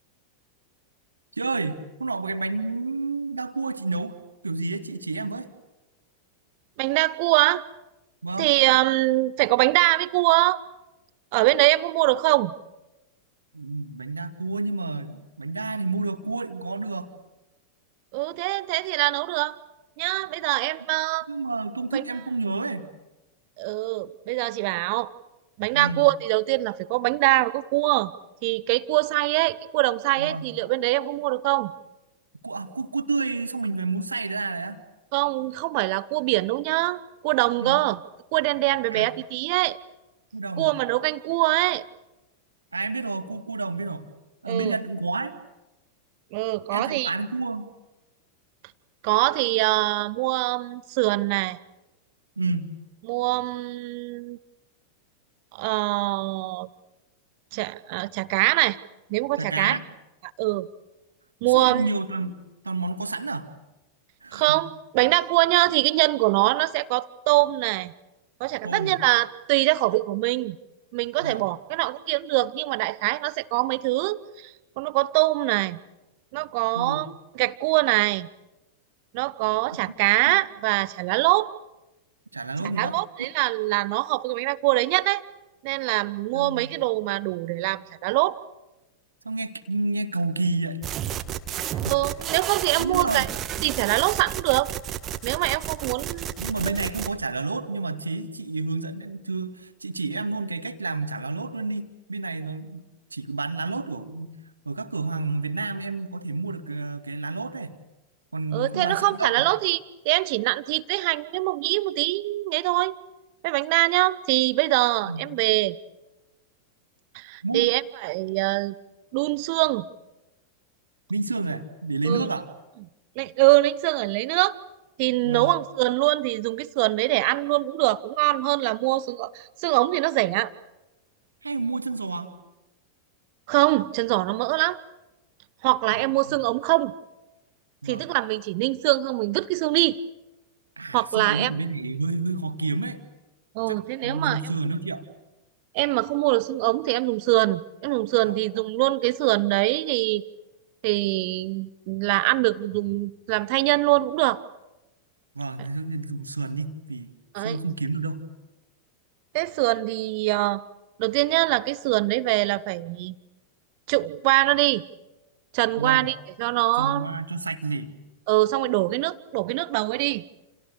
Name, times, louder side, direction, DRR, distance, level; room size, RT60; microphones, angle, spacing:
voice 1, 1.3-4.1 4.4-5.5 8.2-8.5 13.5-17.1 21.3-22.9 25.7-26.1 30.2-30.5 32.4-34.8 37.6-37.8 38.9-39.1 40.3-40.7 42.7-44.1 44.4-45.3 46.7-47.7 52.4-52.7 59.4-59.8 61.5-62.4 62.6-63.5 64.2-64.6 68.6-69.0 71.2-71.4 76.7-77.1 82.3-83.3 86.3-86.7 89.2-90.8 91.6-92.0 92.8-93.3 96.4-104.4 104.7-107.8 108.3-109.5 115.0-115.2 117.4-117.7 121.1-122.5 125.2-125.5 131.4-132.3 137.8-138.1 140.8-143.0 143.7-145.1 148.2-148.4 155.4-157.1 157.4-158.3 165.8-166.1 166.8-167.9, right 3 dB, 80° right, 8 dB, 2.2 m, -29 dB
voice 2, 6.8-7.6 8.4-10.6 11.3-12.5 18.1-19.6 20.0-21.3 21.9-22.0 23.6-25.1 25.6-28.1 28.4-31.7 35.1-38.0 38.3-39.8 40.6-41.8 44.5-44.7 46.3-47.1 49.0-51.6 53.1-54.4 55.5-56.7 57.5-58.8 59.1-59.8 60.4-60.7 61.4-61.9 64.3-64.7 64.9-67.9 68.4-70.6 70.9-75.8 76.3-77.1 77.3-78.3 79.1-81.5 82.8-85.2 85.6-88.4 91.9-93.3 93.6-94.7 95.2-96.3 96.6-96.8 108.5-112.9 113.4-115.8 117.1-118.7 119.1-119.9 122.0-122.2 123.2-124.6 125.0-130.5 133.5-134.8 135.6-136.9 137.8-140.0 140.9-141.5 143.5-144.4 145.7-150.2 150.8-154.4 157.3-157.6 159.3-160.6 161.0-163.2 163.9-164.8 165.5-167.1 168.3-170.2, right 21 dB, 45° right, 17 dB, 1.1 m, -23 dB
sound 1, 90.8-97.1, right 10 dB, 30° right, 1.7 m, -32 dB
29.5 x 29.5 x 6.7 m, 1.0 s
figure-of-eight pair, 90°, 0 cm